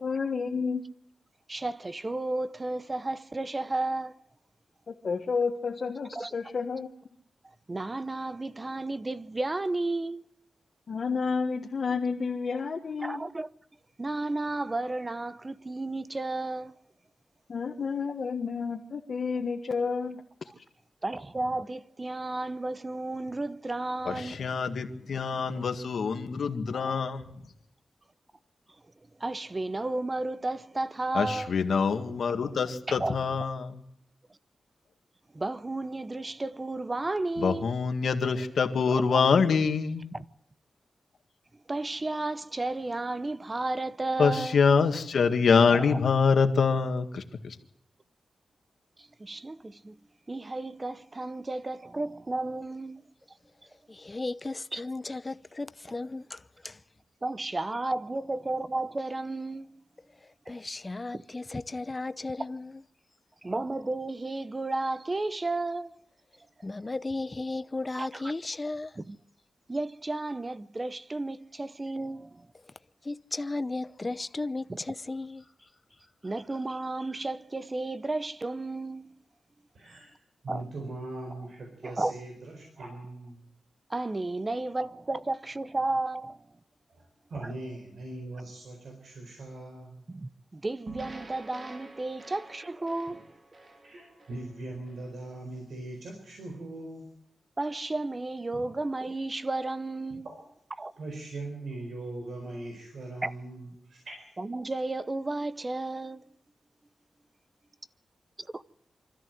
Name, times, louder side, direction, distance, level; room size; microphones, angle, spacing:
voice 1, 0.0-0.8 4.9-6.9 10.9-13.2 17.5-20.2, left 5 dB, 60° left, 1.5 m, -30 dB
voice 2, 1.5-4.1 6.1-6.3 7.7-10.3 13.0-13.5 14.0-16.7 20.5-20.6 21.0-24.4 26.7-26.9 29.2-31.5 32.9-33.2 35.3-37.7 38.9-39.2 40.1-40.2 41.7-44.6 45.7-46.0 49.2-50.0 50.3-53.0 54.7-54.8 57.2-59.7 61.1-61.2 63.4-65.9 67.9-68.2 69.0-69.2 69.7-72.5 74.7-74.8 76.2-79.1 80.5-80.6 81.8-82.1 83.9-86.5 87.4-87.5 90.1-93.2 97.6-100.2 100.8-100.9 103.2-103.3 104.4-106.2, right 2 dB, 25° right, 0.8 m, -33 dB
voice 3, 24.1-27.4 31.1-33.8 37.4-40.1 44.2-47.6, left 5 dB, 80° left, 1.9 m, -25 dB
voice 4, 53.9-56.8 60.5-62.8 66.6-69.0 73.0-75.4, left 2 dB, 25° left, 0.7 m, -35 dB
voice 5, 79.7-80.1 80.4-83.5 86.9-87.0 87.3-90.0 93.8-97.1 98.5-98.7 100.1-100.4 101.0-104.3, right 2 dB, 75° right, 4.5 m, -40 dB
sound 1, 90.9-95.2, right 3 dB, 45° right, 2.1 m, -47 dB
25.5 x 13.5 x 7.9 m
wide cardioid pair, 100°, 0 cm